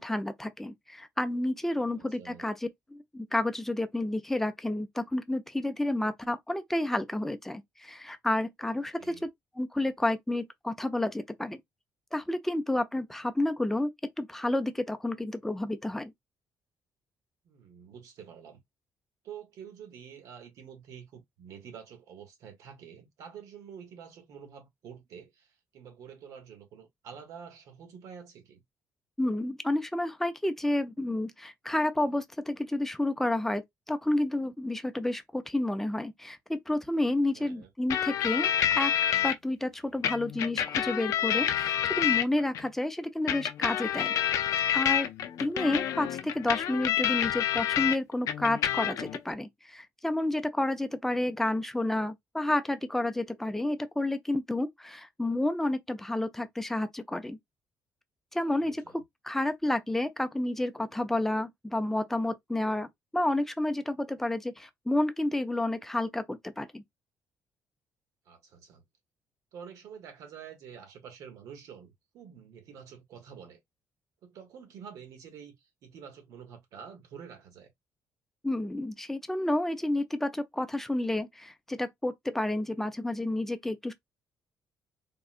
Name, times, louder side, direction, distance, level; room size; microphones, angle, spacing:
voice 1, 0.0-9.3 9.5-11.6 12.1-13.9 14.2-16.1 29.2-38.9 39.2-44.1 44.7-45.1 45.4-57.4 58.3-66.8 78.4-83.9, left 1 dB, 5° left, 0.5 m, -30 dB
voice 2, 1.9-2.4 9.0-9.2 17.4-18.6 19.2-28.6 37.3-37.7 45.4-45.8 51.1-51.3 58.6-58.9 68.3-68.8 69.5-73.6 74.2-77.7, right 7 dB, 75° right, 1.1 m, -48 dB
sound 1, 37.9-39.3 40.0-42.6 43.3-48.0 48.3-49.2, left 10 dB, 70° left, 0.4 m, -28 dB
3.7 x 2.2 x 2.4 m
cardioid pair, 125°, 6 cm